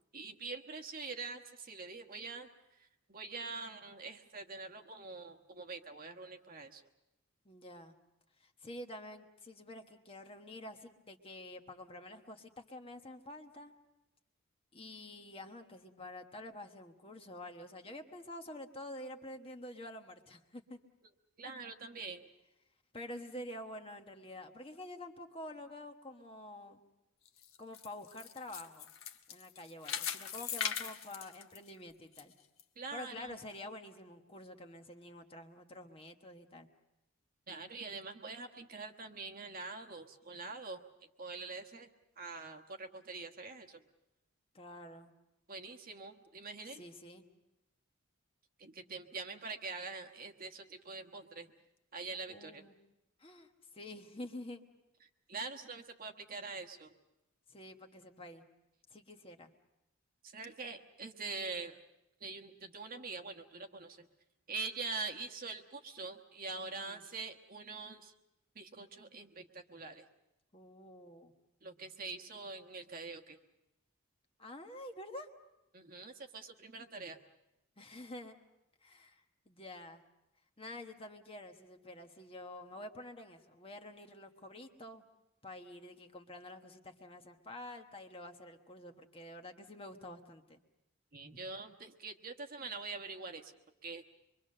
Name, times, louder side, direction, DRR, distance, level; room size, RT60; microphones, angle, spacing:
voice 1, 0.1-2.5 2.8-6.8 21.4-22.2 32.8-33.3 37.5-40.8 41.2-41.9 42.2-43.8 45.5-46.8 48.6-51.5 51.9-52.7 55.3-56.9 60.2-61.8 62.2-64.1 64.5-68.1 68.5-70.0 71.6-73.4 75.7-77.2 91.1-93.5 93.8-94.0, right 4 dB, 45° right, 3 dB, 1.3 m, -44 dB
voice 2, 7.4-8.0 8.4-13.7 14.7-20.8 22.9-26.8 27.6-28.9 29.3-32.3 32.9-36.7 44.5-45.1 46.7-47.2 52.3-52.7 53.2-54.6 57.5-58.4 58.9-59.5 66.6-67.0 70.5-71.3 74.4-75.3 77.8-78.4 78.8-80.0 80.6-85.1 85.4-90.6, left 1 dB, 25° left, 5 dB, 1.2 m, -48 dB
sound 1, 27.3-32.2 32.6-32.7 33.3-33.4, left 8 dB, 75° left, 1.3 m, -40 dB
25.0 x 23.5 x 6.6 m, 0.94 s
head